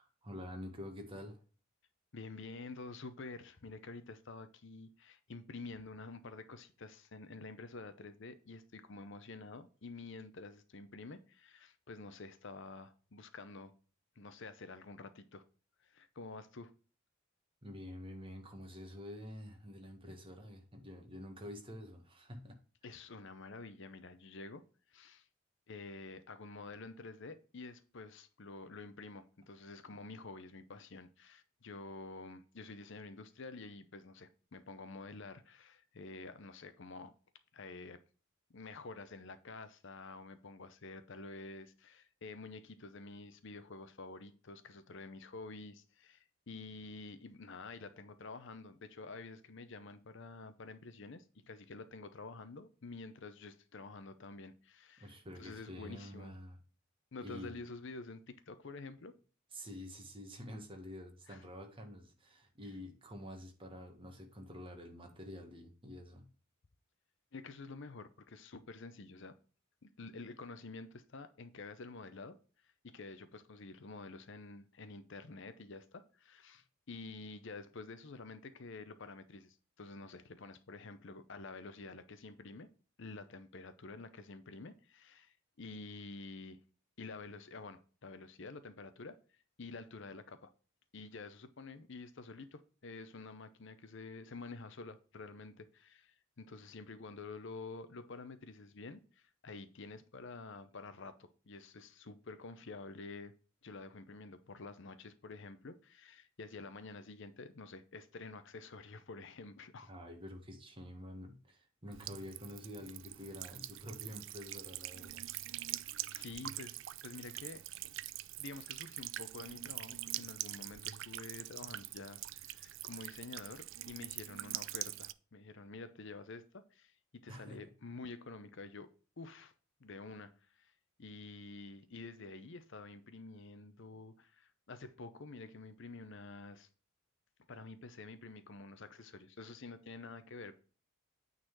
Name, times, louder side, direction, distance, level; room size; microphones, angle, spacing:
voice 1, 0.0-1.4 17.6-22.5 55.0-56.6 57.2-57.6 59.5-66.2 109.9-115.3 127.3-127.6, left 1 dB, 25° right, 1.7 m, -48 dB
voice 2, 2.1-13.7 14.2-15.4 15.8-16.7 22.8-24.6 24.9-25.3 25.7-37.1 37.5-38.0 38.5-56.3 57.1-59.1 61.3-61.4 67.3-69.3 69.8-72.4 72.8-82.7 83.0-86.6 87.0-89.2 89.6-90.5 90.9-103.3 103.6-109.9 116.1-117.6 118.4-128.9 129.2-129.5 129.8-130.3 130.6-130.7 131.0-136.7 137.5-140.6, left 3 dB, 60° left, 0.7 m, -49 dB
Buzz / Water tap faucet / Trickle dribble, 111.9-125.1, right 15 dB, 60° right, 0.4 m, -44 dB
9.0 x 4.0 x 4.7 m
head